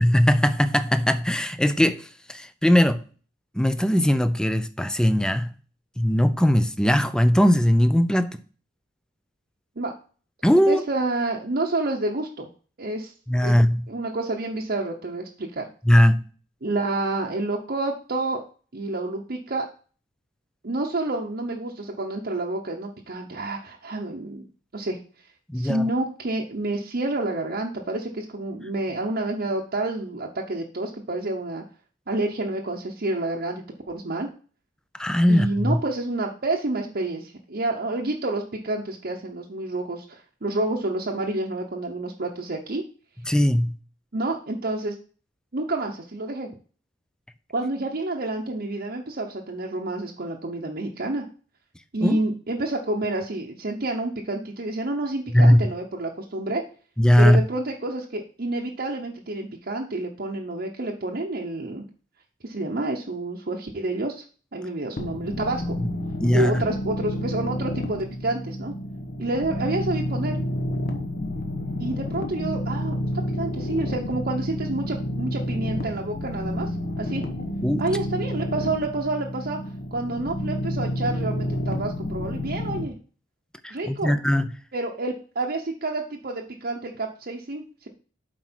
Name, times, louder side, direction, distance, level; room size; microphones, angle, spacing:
voice 1, 0.0-3.0 3.5-5.5 6.0-8.4 10.4-10.8 13.3-13.8 15.9-16.2 25.5-25.9 34.9-35.8 43.3-43.8 52.0-52.2 55.3-55.6 57.0-57.4 66.2-66.6 77.6-77.8 83.6-84.5, equal, 5° left, 0.4 m, -19 dB
voice 2, 10.7-12.5 12.8-13.1 13.4-13.6 13.9-15.7 16.6-18.4 18.7-19.6 20.6-24.5 24.7-25.0 25.5-31.6 32.1-34.3 35.3-42.8 44.1-44.9 45.5-46.5 47.5-51.2 51.9-56.6 57.2-61.8 62.4-64.2 64.5-65.8 66.3-68.7 69.2-70.4 71.8-73.0 73.4-77.2 77.8-79.6 79.9-82.9 83.7-84.1 84.7-87.9, right 2 dB, 55° right, 0.9 m, -29 dB
sound 1, 65.0-82.8, left 1 dB, 50° left, 1.0 m, -30 dB
7.7 x 4.7 x 4.4 m
head